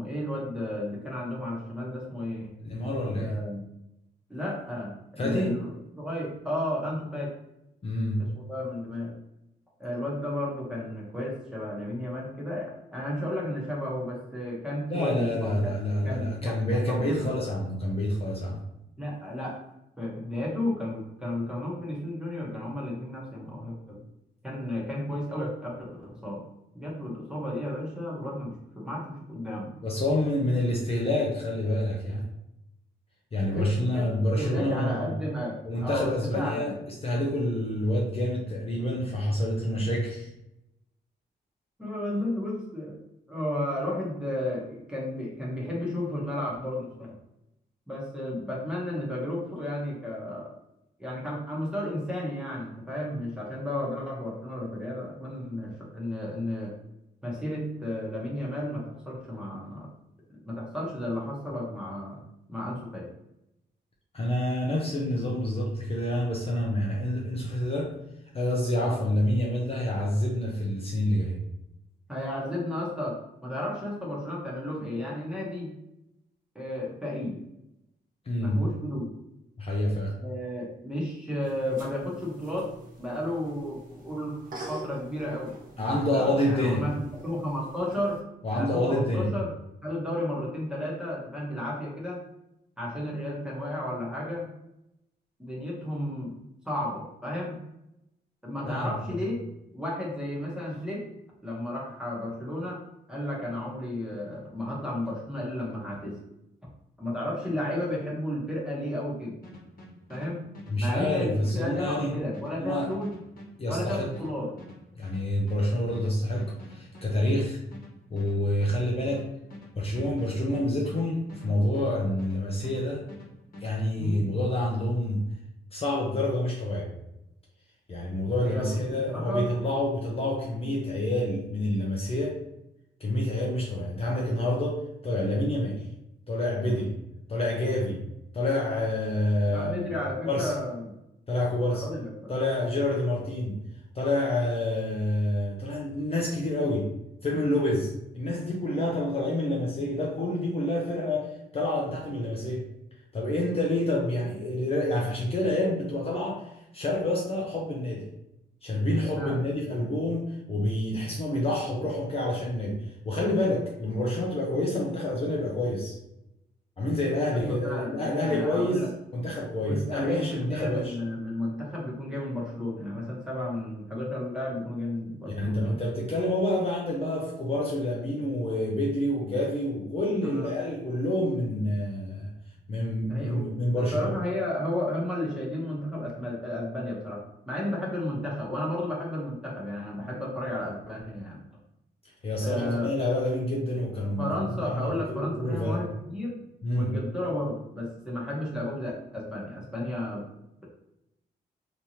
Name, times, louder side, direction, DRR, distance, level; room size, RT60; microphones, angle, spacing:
voice 1, 0.0-2.6 3.1-3.6 4.3-5.7 6.0-7.3 8.2-9.1 9.8-15.8 16.0-17.3 19.0-19.6 20.0-24.0 24.4-26.4 26.7-29.7 33.5-34.1 34.4-36.7 41.8-43.0 43.3-47.2 47.9-50.5 51.0-56.7 57.2-59.9 60.4-62.2 62.5-63.1 68.9-69.0 72.1-75.7 76.5-77.4 78.4-79.1 80.2-82.7 83.0-83.8 84.0-84.4 84.7-88.2 88.5-89.5 89.8-92.3 92.8-94.4 95.4-96.3 96.6-97.6 98.4-99.4 99.7-101.1 101.4-102.8 103.1-106.2 107.0-109.3 110.1-110.5 110.8-113.1 113.7-114.5 124.0-124.3 128.4-128.8 129.1-129.5 136.6-136.8 139.5-140.9 141.7-142.3 159.2-159.4 164.5-164.7 167.3-168.9 169.6-175.8 180.2-180.5 183.1-191.4 192.4-192.9 194.2-196.4 196.7-200.2, left 1 dB, 5° right, -4 dB, 1.0 m, -33 dB
voice 2, 2.6-3.4 5.2-5.6 7.8-8.2 14.9-18.6 29.8-32.2 33.3-35.1 35.6-36.7 37.0-40.3 64.1-67.9 68.3-71.4 78.3-78.6 79.6-80.2 85.8-86.9 88.4-89.3 98.7-99.0 110.7-112.2 112.6-112.9 113.6-114.1 115.0-117.6 118.1-119.3 119.8-123.1 123.6-125.3 125.7-126.9 127.9-132.4 133.0-135.8 136.3-136.9 137.3-138.0 138.3-139.9 140.3-140.5 141.3-141.9 142.3-143.6 143.9-146.9 147.2-152.6 153.1-158.0 158.6-166.0 166.8-168.8 169.1-171.0 175.3-182.3 182.7-184.1 192.2-194.3 194.6-195.8 196.6-196.9, left 1 dB, 35° left, -2 dB, 0.6 m, -28 dB
sound 1, 81.4-88.2, right 2 dB, 50° right, 0.8 m, -46 dB
sound 2, 109.4-122.4 122.6-123.7, left 1 dB, 55° left, 1.1 m, -46 dB
3.5 x 2.9 x 2.8 m, 0.86 s
wide cardioid pair, 155°, 18 cm